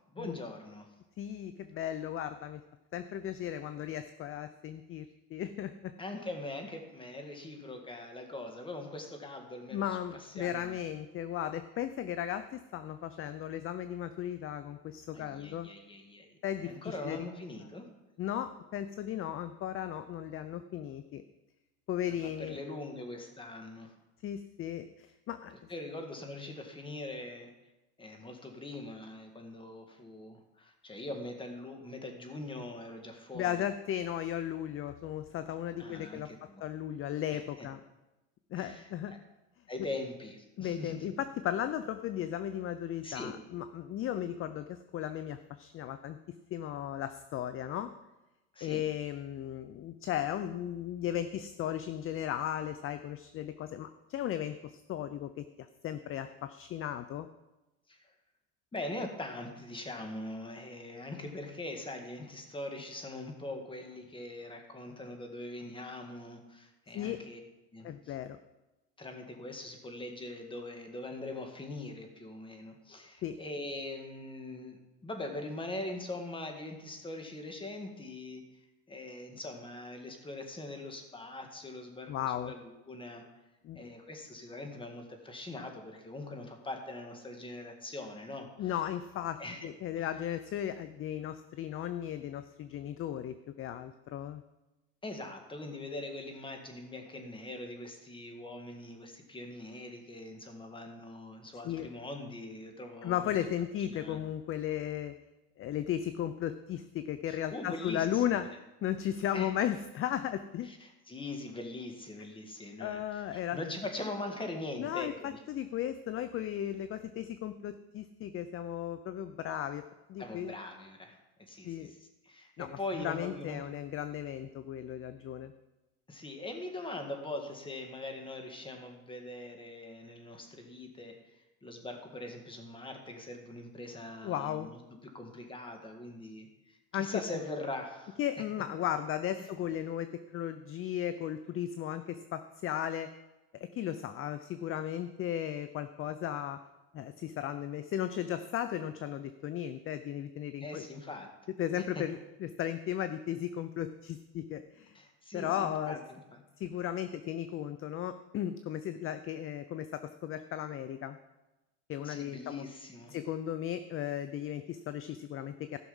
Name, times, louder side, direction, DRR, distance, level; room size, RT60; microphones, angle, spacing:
voice 1, 0.1-0.9 6.0-10.8 15.1-16.3 16.5-17.9 22.0-23.9 25.7-27.5 28.0-33.7 35.8-36.6 37.3-37.7 38.6-39.2 39.7-41.1 43.0-43.3 48.5-48.8 57.9-58.1 58.7-67.4 67.7-68.2 69.0-83.3 83.8-88.8 89.4-89.7 90.0-90.1 95.0-103.3 103.8-104.2 107.3-108.5 109.3-109.5 110.7-115.4 120.2-121.2 121.5-122.0 122.2-123.7 126.1-138.2 139.4-139.5 150.6-151.3 151.8-151.9 154.9-156.2 162.0-163.2, left 2 dB, 15° left, 4 dB, 1.8 m, -42 dB
voice 2, 1.2-2.6 2.9-5.1 5.3-5.9 9.7-15.7 16.4-17.2 18.2-21.2 21.9-22.6 24.2-25.5 33.3-36.3 36.6-37.8 38.5-39.1 40.6-46.2 46.5-47.9 48.6-57.3 66.9-67.2 67.8-68.4 73.2-73.4 82.1-82.5 83.6-83.9 88.6-94.4 101.6-101.9 103.0-105.1 105.6-108.5 108.8-110.7 112.8-113.6 114.8-119.8 120.1-120.5 121.6-121.9 122.6-122.8 123.0-125.5 134.2-134.7 136.9-137.2 138.2-143.1 143.5-146.6 146.9-150.8 151.6-155.0 155.3-156.0 156.6-161.2 161.9-162.6 163.1-165.8, left 11 dB, 40° left, 11 dB, 0.6 m, -36 dB
15.0 x 6.1 x 5.5 m, 1.0 s
supercardioid pair, 115°, 34 cm